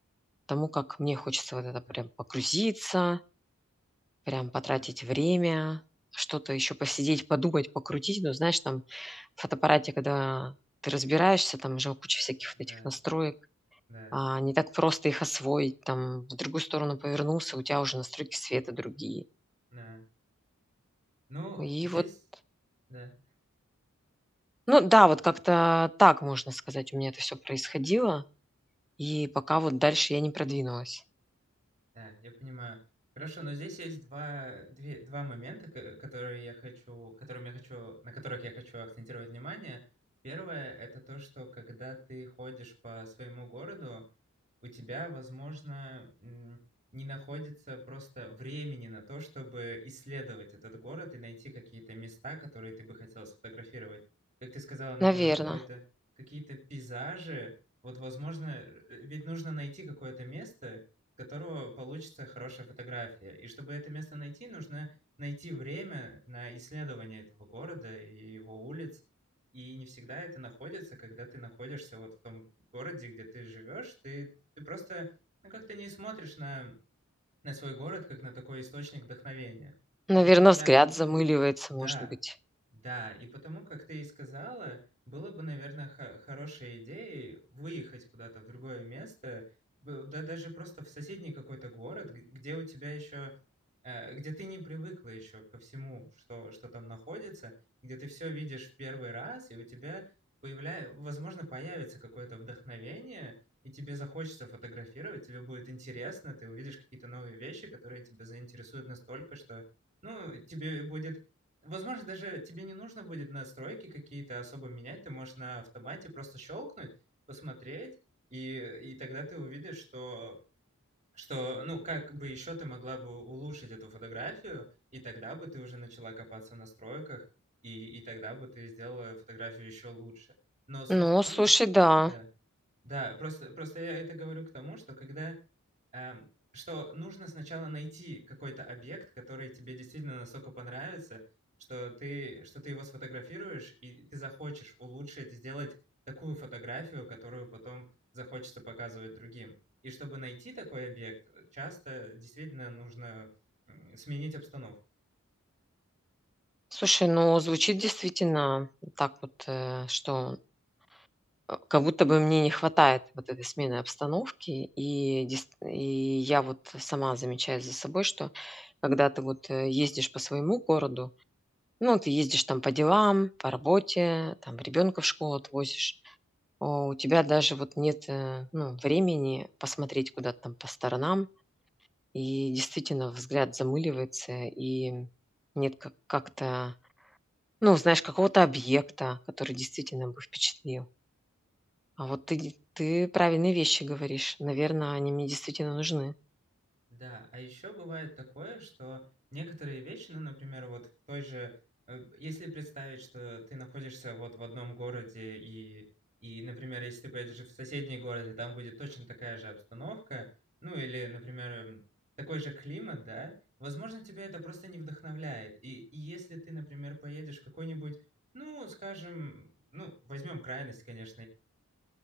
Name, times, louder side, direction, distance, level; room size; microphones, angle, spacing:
voice 1, 0.5-3.2 4.3-5.8 6.1-10.5 10.8-13.3 14.1-19.2 21.6-22.0 24.7-28.2 29.0-31.0 55.0-55.6 80.1-81.9 82.2-82.3 130.9-132.1 156.7-158.7 159.0-159.1 159.4-160.4 161.5-171.1 171.8-175.9 176.6-181.3 182.1-185.1 185.6-186.7 187.6-190.8 192.0-196.1, equal, ahead, 0.7 m, -27 dB
voice 2, 12.6-13.0 13.9-14.2 19.7-20.0 21.3-22.2 22.9-23.2 27.5-27.6 31.9-32.8 33.2-39.8 40.2-44.1 44.6-46.6 46.9-54.0 54.4-55.8 56.2-57.5 57.8-60.8 61.2-69.0 69.5-72.5 72.7-75.1 75.4-76.7 77.4-79.7 80.3-80.7 81.8-82.1 82.7-89.5 89.8-93.4 93.8-97.5 97.8-100.1 100.4-103.3 103.6-109.6 110.0-111.2 111.6-116.9 117.3-117.9 118.3-120.4 121.1-124.7 124.9-127.2 127.6-130.3 130.7-131.5 132.1-132.2 132.8-135.4 135.9-136.3 136.5-141.2 141.7-145.7 146.1-147.9 148.1-149.6 149.8-153.3 153.7-154.8 196.9-199.1 199.3-201.5 201.9-205.9 206.2-210.3 210.6-211.8 212.2-218.0 218.3-221.3, right 1 dB, 35° right, 5.8 m, -42 dB
20.0 x 9.8 x 4.9 m
head